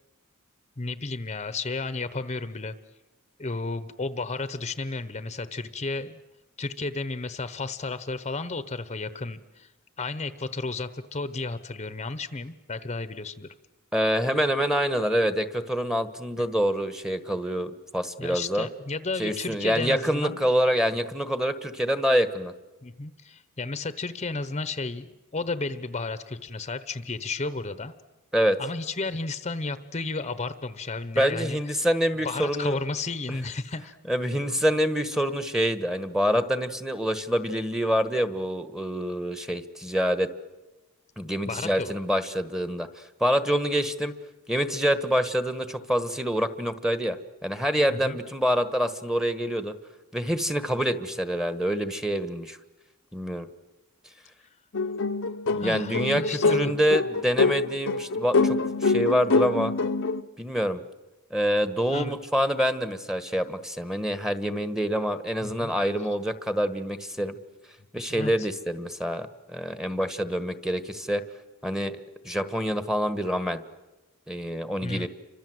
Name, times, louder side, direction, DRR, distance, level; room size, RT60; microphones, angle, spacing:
voice 1, 0.8-2.7 3.4-6.2 6.6-9.7 10.0-13.5 16.4-16.5 18.2-20.5 22.8-27.9 28.6-31.6 32.2-33.9 41.5-41.9 47.9-48.2 55.6-56.7 61.9-62.2 65.4-65.7 68.1-68.5 74.8-75.1, left 3 dB, 30° left, 13 dB, 1.0 m, -33 dB
voice 2, 13.9-18.7 19.2-22.5 28.3-28.6 31.2-32.8 34.1-40.3 41.2-42.9 43.2-44.1 44.5-47.2 47.4-49.7 50.1-52.6 53.1-53.5 55.5-59.7 60.4-60.8 61.3-67.3 67.9-71.2 71.6-72.0 72.2-73.6 74.3-75.1, equal, ahead, 10 dB, 1.4 m, -26 dB
sound 1, 54.7-60.2, left 3 dB, 60° left, 0.9 m, -25 dB
29.5 x 25.5 x 7.9 m, 1.1 s
head